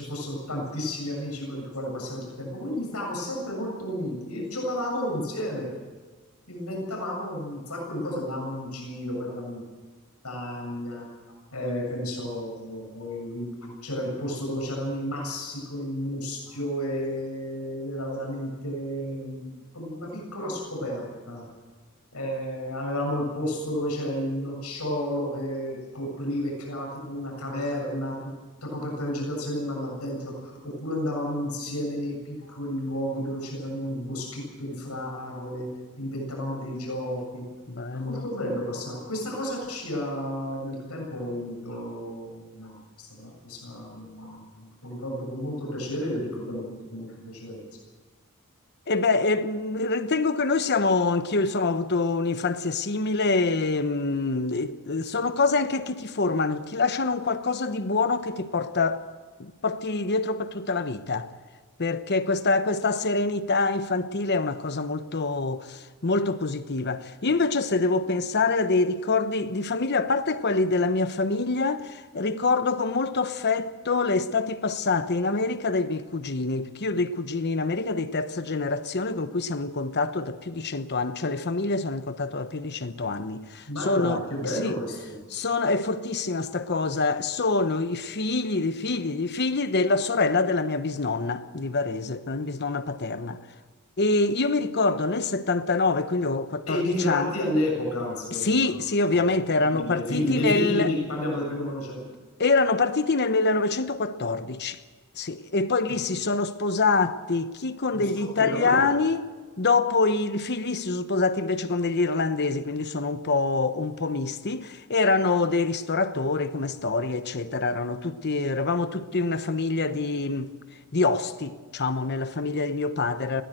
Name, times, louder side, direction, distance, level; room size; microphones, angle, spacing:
voice 1, 0.0-5.7 6.5-9.6 10.2-11.1 11.5-21.5 22.1-28.3 28.6-35.7 36.0-37.5 37.9-46.6 46.9-47.7 83.7-85.2 96.7-98.7 99.1-99.2 99.6-102.0 105.9-106.0 107.9-109.0, left 1 dB, 90° left, 7.3 m, -32 dB
voice 2, 37.7-38.3 48.9-59.0 59.4-61.3 61.8-84.2 84.6-84.8 85.3-93.4 94.0-97.3 98.3-100.9 102.4-104.8 105.2-109.3 109.6-120.5 120.9-123.4, left 3 dB, 50° left, 1.0 m, -25 dB
20.5 x 16.5 x 7.9 m
head